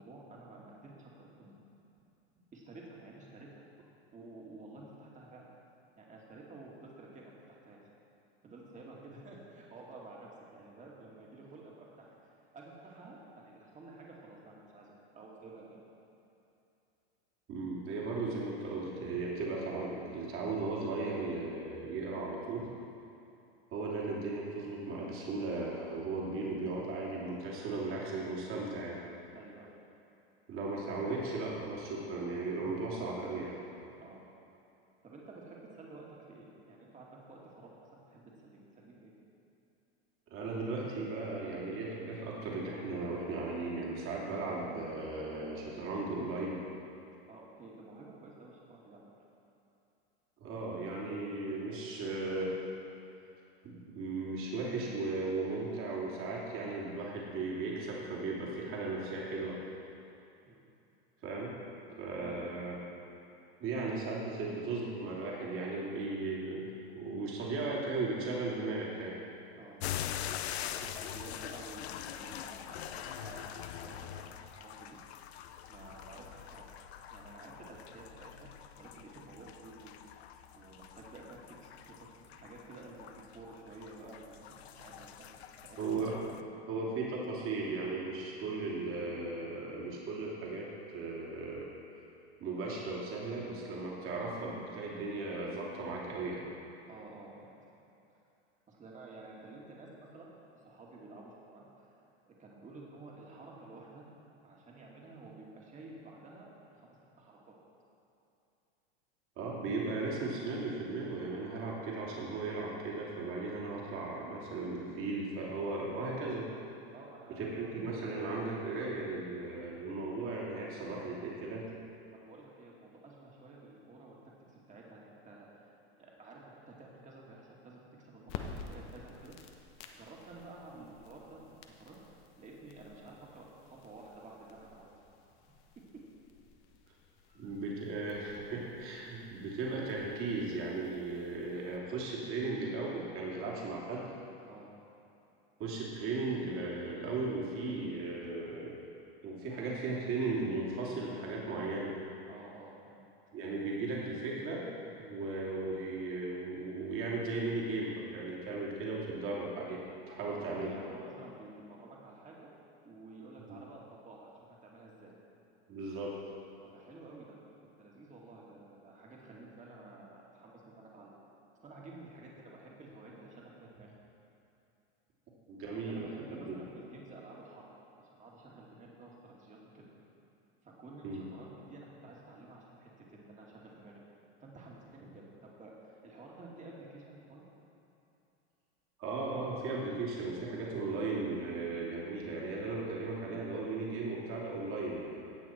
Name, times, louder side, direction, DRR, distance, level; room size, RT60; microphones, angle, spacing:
voice 1, 0.0-1.4 2.5-3.6 4.1-5.5 6.0-7.8 8.4-12.1 12.5-15.8 29.3-29.8 34.0-34.2 35.0-39.1 47.3-49.2 60.4-60.7 62.2-62.6 69.6-69.8 70.6-75.0 75.7-76.7 77.1-78.5 78.8-80.0 80.5-82.1 82.3-85.1 85.6-86.2 96.9-97.5 97.8-98.2 98.7-100.3 100.5-101.9 102.3-104.1 104.4-107.6 116.9-117.7 120.6-120.9 122.1-129.6 129.9-134.9 135.2-135.4 137.3-137.5 144.4-144.7 152.3-153.0 160.3-162.5 162.8-165.1 166.6-167.4 167.8-171.1 171.6-173.9 175.7-177.7 178.0-179.9 180.6-184.0 184.4-187.5, right 2 dB, 25° right, -3 dB, 2.4 m, -52 dB
voice 2, 17.5-22.7 23.7-29.0 30.5-33.6 40.3-46.6 50.4-52.5 53.6-59.6 61.2-61.5 62.0-62.8 63.6-69.2 85.8-86.2 86.7-91.7 92.4-96.4 109.4-116.5 117.3-121.6 130.8-130.9 137.3-144.1 145.6-148.7 149.2-151.9 153.3-160.7 163.5-163.6 165.7-166.2 175.5-176.5 181.0-181.2 189.0-195.2, right 3 dB, 40° right, -4 dB, 3.0 m, -36 dB
sound 1, 69.8-86.4, left 10 dB, 75° left, 0.6 m, -44 dB
sound 2, 128.2-141.8, left 5 dB, 50° left, 1.2 m, -52 dB
17.5 x 6.3 x 4.5 m, 2.7 s
hypercardioid pair, 110°, 32 cm